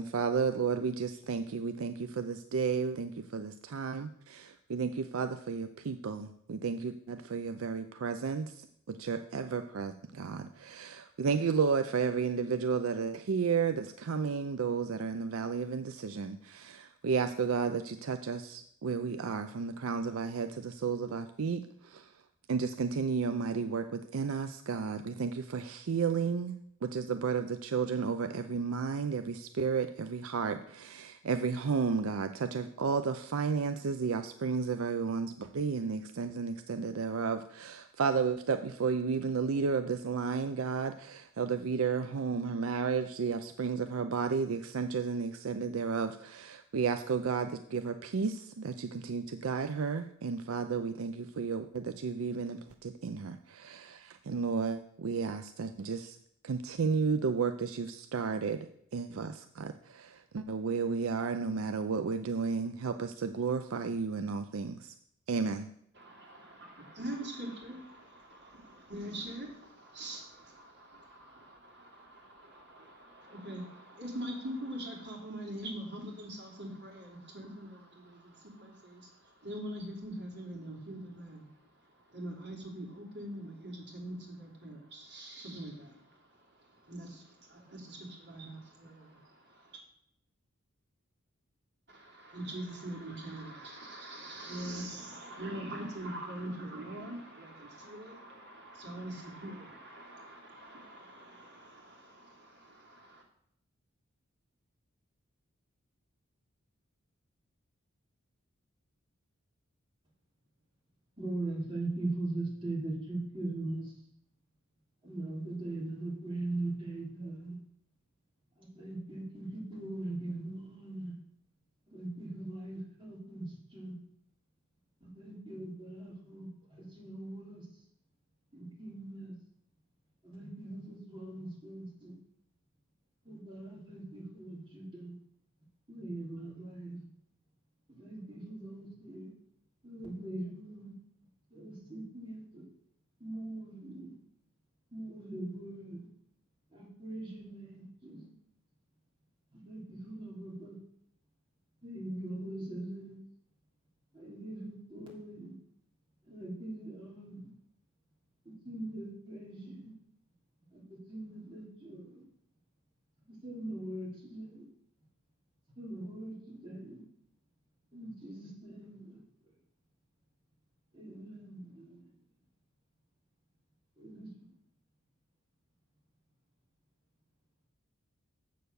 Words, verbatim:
Father, Lord, we just thank you. We thank you for this day. We thank you for this time. We thank you, Father, for your people. We thank you, God, for your very presence, which you're ever present, God. We thank you, Lord, for every individual that is here, that's coming, those that are in the valley of indecision. We ask, oh God, that you touch us where we are, from the crowns of our head to the soles of our feet, and just continue your mighty work within us, God. We thank you for healing, which is the bread of the children, over every mind, every spirit, every heart, every home, God. Touch all the finances, the offsprings of everyone's body, and the extent and extended thereof. Father, we step before you, even the leader of this line, God, Elder Vita, her home, her marriage, the offsprings of her body, the extensions and the extended thereof. We ask, oh God, that you give her peace, that you continue to guide her. And Father, we thank you for your word that you've even implanted in her. And Lord, we ask that you just continue the work that you've started in us, God. No matter where we are, no matter what we're doing, help us to glorify you in all things. Amen. I have a scripture. May I share it? Okay. If my people, which I call by my name, will humble themselves and pray and turn from their wicked ways and seek my face, then will I hear from heaven and I'll heal their land. Then my eyes will be open and my ears attending to their prayers. Something like that. And that's, that's the scripture that I have for in Jesus' name we can. And we're about to go into the war, and I can feel it. So I want to see people. Lord, I thank you for this day that you've given us. Another day, another brand new day, God. I thank you, give you glory, give you honor. Thank you for life, health, and strength. I thank you, God, for watching over us and keeping us. I thank you for this Wellness Wednesday. Oh God, I thank you for what you do in my life. I thank you for those here who are there, Lord, that are seeking after more of you, more of your word. I praise your name, Jesus. I thank you for the work of being yours as it is. I give you glory and I give you honor. Continue to praise you. I continue to let you up. Send the word today. Send the word today. In Jesus' name, I pray. Amen. Amen.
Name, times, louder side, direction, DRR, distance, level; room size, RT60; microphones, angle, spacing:
voice 1, 0.0-22.1 22.5-26.5 26.8-56.2 56.4-58.6 58.9-64.9 65.3-65.7, right 5 dB, 80° right, 8 dB, 0.5 m, -32 dB
voice 2, 65.9-72.3 72.8-89.8 91.9-103.2, right 1 dB, 55° right, -1 dB, 3.0 m, -43 dB
voice 3, 111.2-113.9 115.0-117.6 118.6-121.2 121.9-124.0 125.0-127.7 128.5-129.3 130.2-132.1 133.2-135.1 135.9-137.0 137.9-139.3 139.8-141.0 141.5-142.6 143.2-144.2 144.9-146.1 146.7-148.3 149.5-150.8 151.8-153.2 154.1-155.5 156.2-157.5 158.4-159.9 160.7-162.2 163.4-164.6 165.8-167.0 167.9-169.2 170.9-172.0 174.0-174.3, right 2 dB, 25° right, -4 dB, 3.2 m, -41 dB
7.7 x 6.7 x 6.8 m, 0.69 s
head